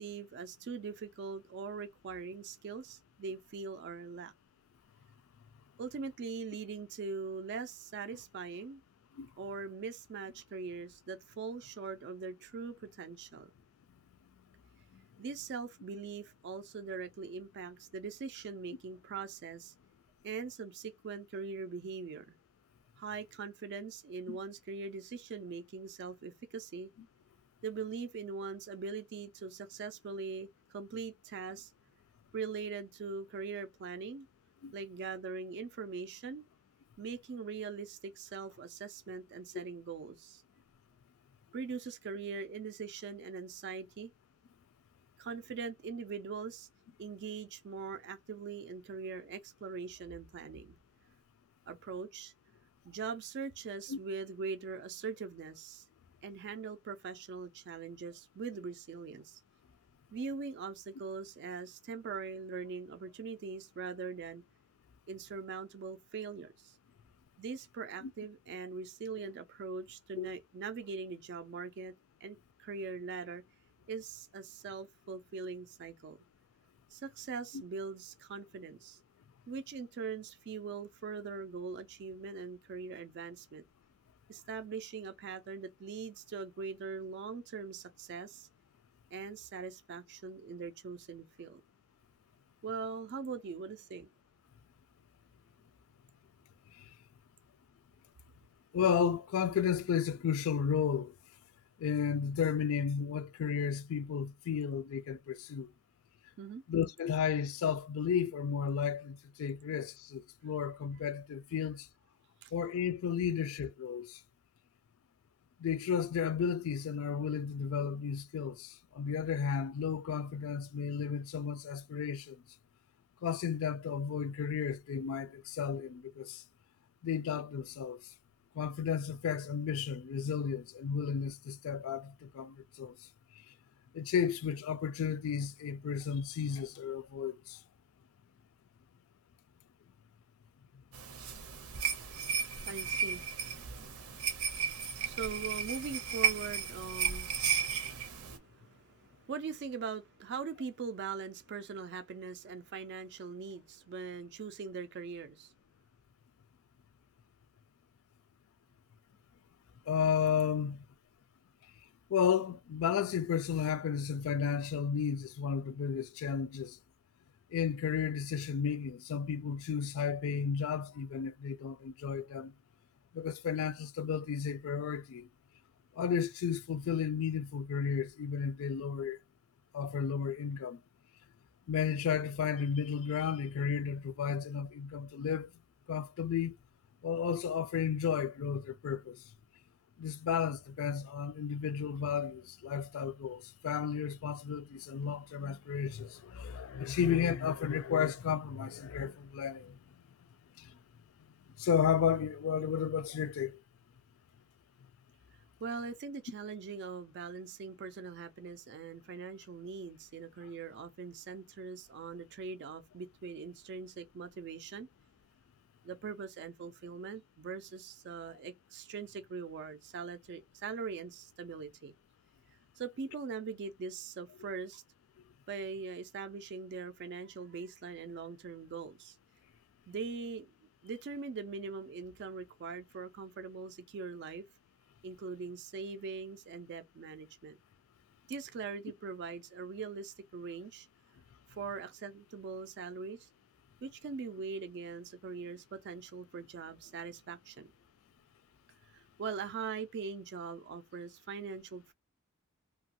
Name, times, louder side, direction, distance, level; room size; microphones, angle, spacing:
voice 1, 0.0-4.3 5.8-8.8 9.4-13.5 15.2-19.7 20.2-22.4 23.0-26.9 27.6-31.7 32.3-34.3 34.7-36.4 37.0-40.4 41.5-44.1 45.2-46.7 47.0-50.8 51.7-52.3 52.8-55.8 56.2-59.4 60.1-64.4 65.1-66.8 67.4-71.9 72.2-73.4 73.9-76.2 76.9-79.0 79.5-83.6 84.3-88.5 89.1-91.6 92.6-94.1 106.4-106.6 112.4-112.5 141.8-155.5 205.6-214.9 215.8-221.9 222.8-224.8 225.5-229.2 229.9-230.5 230.8-234.4 235.0-237.6 238.3-240.9 241.5-243.3 243.8-247.7 248.9-251.9, right 5 dB, 50° right, 0.4 m, -42 dB
voice 2, 98.7-101.1 101.8-105.7 106.7-111.9 112.5-114.2 115.6-122.4 123.2-126.4 127.0-128.0 128.6-132.9 133.9-137.6 159.9-160.8 162.1-166.8 167.5-172.5 173.1-175.3 176.0-179.2 179.7-180.8 181.7-185.5 185.9-186.6 187.0-189.2 190.0-199.8 200.6-200.7 201.6-203.6, left 7 dB, 65° left, 0.3 m, -33 dB
sound 1, 140.9-148.4, right 7 dB, 85° right, 0.7 m, -34 dB
2.8 x 2.3 x 2.8 m
head